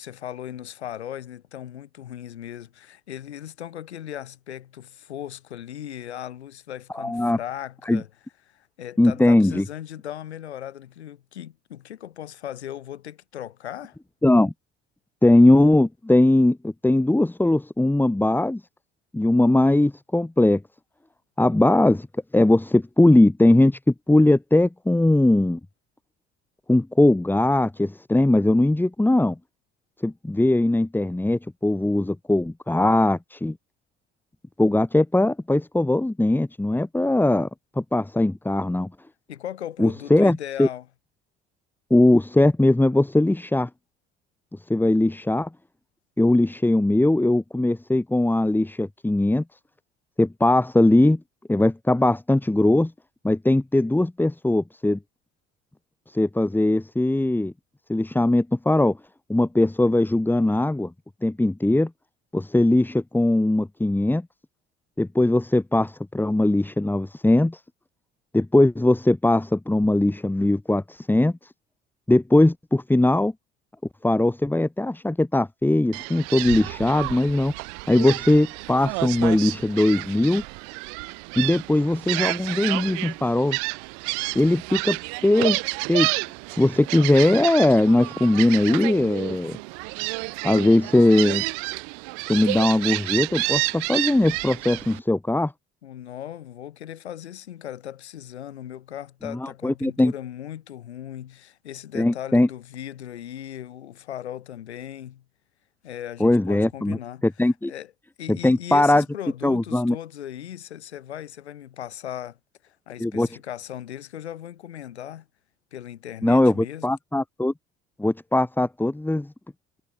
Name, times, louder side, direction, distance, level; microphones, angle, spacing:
voice 1, 0.0-8.1 8.5-14.0 39.3-40.8 95.8-105.2 105.8-107.9 108.2-112.4 112.6-115.3 115.7-116.9, left 11 dB, 75° left, 6.7 m, -37 dB
voice 2, 6.9-7.4 7.9-8.0 9.0-9.6 14.2-14.5 15.2-18.6 19.1-20.6 21.4-22.1 22.3-25.6 26.7-29.4 30.0-33.6 34.6-37.5 37.8-38.9 39.8-40.7 41.9-43.7 44.5-45.5 46.2-49.4 50.2-51.2 51.5-52.9 53.2-55.0 56.1-57.5 57.9-59.0 59.3-60.9 61.2-61.9 62.3-64.3 65.0-67.6 68.3-71.5 72.1-73.3 74.0-77.5 77.9-80.4 81.4-83.6 84.3-85.0 85.2-85.6 85.9-86.1 86.6-89.6 90.4-91.4 92.3-95.5 99.3-100.1 101.9-102.5 106.2-107.0 107.2-107.7 108.3-109.0 109.4-110.0 113.0-113.3 116.2-117.5 118.0-119.3, left 1 dB, 5° left, 1.1 m, -20 dB
Gull seagull, 75.9-95.0, right 40 dB or more, 60° right, 1.1 m, -30 dB
figure-of-eight pair, 55°, 33 cm